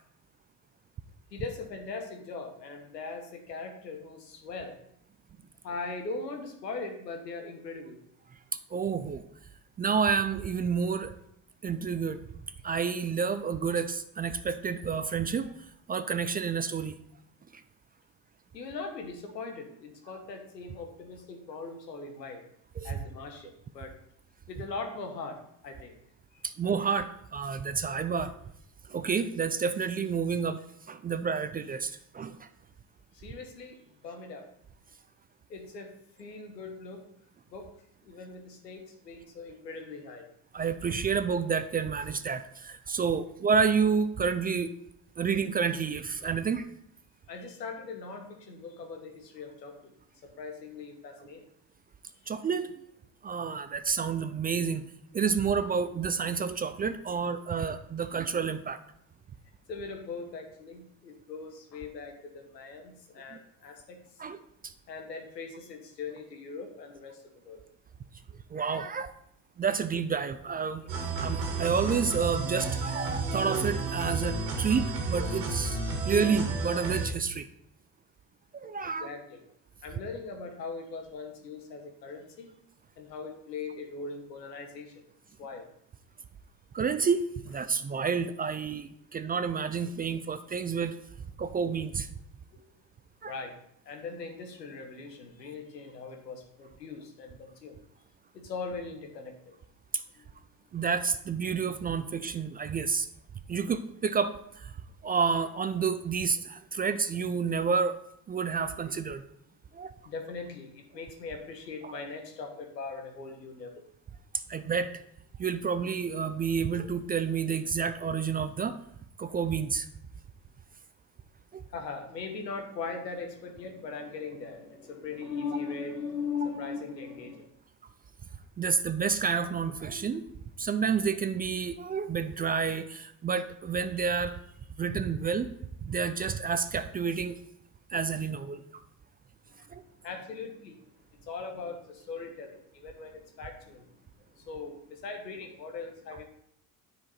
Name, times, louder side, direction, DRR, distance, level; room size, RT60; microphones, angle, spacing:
voice 1, 1.3-4.7 5.6-8.0 18.5-22.4 22.8-23.9 24.5-25.4 25.6-26.0 26.3-26.5 33.1-34.5 35.5-37.1 37.5-37.7 38.0-40.3 47.3-49.9 50.2-51.5 59.7-64.0 64.9-67.6 78.8-79.4 79.8-82.5 83.0-85.0 85.4-85.7 93.3-93.6 93.8-97.8 98.3-99.6 100.2-100.4 110.0-113.8 121.7-127.4 139.5-139.7 140.0-140.9 141.2-143.9 144.3-146.3, left 4 dB, 90° left, 4 dB, 1.2 m, -40 dB
voice 2, 8.5-9.2 9.8-11.1 11.6-12.2 12.6-17.0 17.5-17.6 22.8-22.9 26.4-28.3 28.8-30.6 30.9-32.5 40.5-44.7 45.2-46.7 52.3-52.7 53.2-54.9 55.1-58.8 63.3-63.4 64.2-64.4 64.6-64.7 68.5-69.1 69.6-70.8 71.2-75.8 76.0-77.5 78.5-79.1 86.7-91.0 91.4-92.1 93.2-93.3 99.9-100.0 100.7-103.1 103.5-104.8 105.0-108.0 108.3-109.2 109.7-109.9 111.8-111.9 114.3-114.9 115.4-118.8 119.2-119.9 121.5-121.6 128.6-130.2 130.6-134.4 134.8-135.5 135.8-137.4 137.9-138.6 139.7-139.8, right 6 dB, 20° right, 11 dB, 0.3 m, -29 dB
sound 1, 70.9-77.1, right 3 dB, 85° right, 1.7 m, -32 dB
9.4 x 5.0 x 4.2 m, 0.74 s
hypercardioid pair, 60°, 48 cm